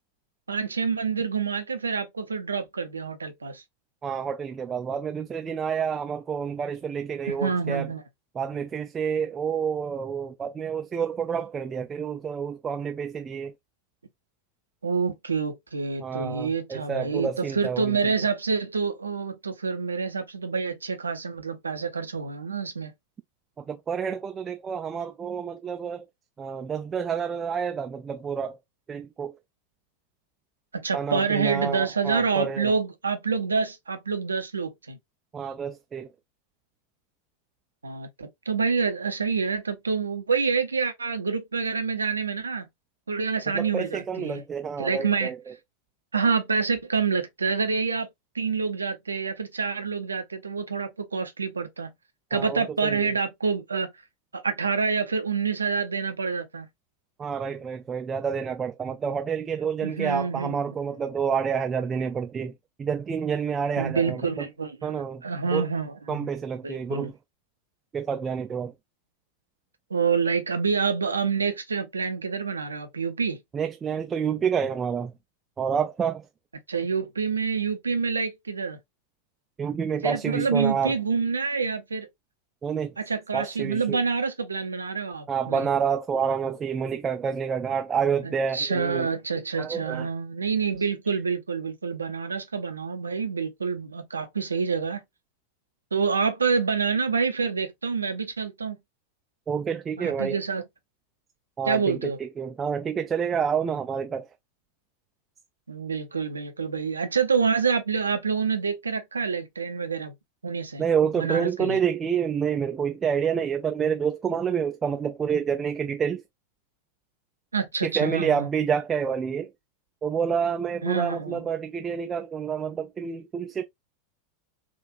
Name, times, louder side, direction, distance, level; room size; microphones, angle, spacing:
voice 1, 0.5-3.6 7.3-8.0 14.8-22.9 30.7-35.0 37.8-42.7 43.1-44.4 44.8-45.3 46.1-48.1 48.3-51.9 52.3-53.9 54.4-56.7 59.8-60.6 63.8-66.3 66.6-67.1 69.9-73.4 76.7-78.8 80.0-82.1 83.0-85.7 88.2-95.0 95.9-98.8 100.0-100.6 101.7-102.2 105.7-110.1 110.4-110.8 111.2-111.8 117.5-118.5 120.8-121.4, right 5 dB, 75° right, 0.6 m, -27 dB
voice 2, 4.0-7.9 8.3-13.5 16.0-18.1 23.6-26.1 26.4-28.6 28.9-29.4 30.9-32.7 35.3-36.1 43.5-45.5 52.3-53.2 57.2-62.5 62.8-64.5 64.8-65.2 65.5-65.7 66.1-67.1 67.9-68.7 73.5-75.2 75.6-76.3 79.6-81.0 82.6-83.0 83.3-84.0 85.3-89.1 89.6-90.1 91.1-91.2 99.5-100.4 101.6-104.3 110.8-116.2 117.8-119.5 120.0-123.6, right 7 dB, 20° right, 0.4 m, -28 dB
3.6 x 2.4 x 2.5 m
figure-of-eight pair, 90°, 0 cm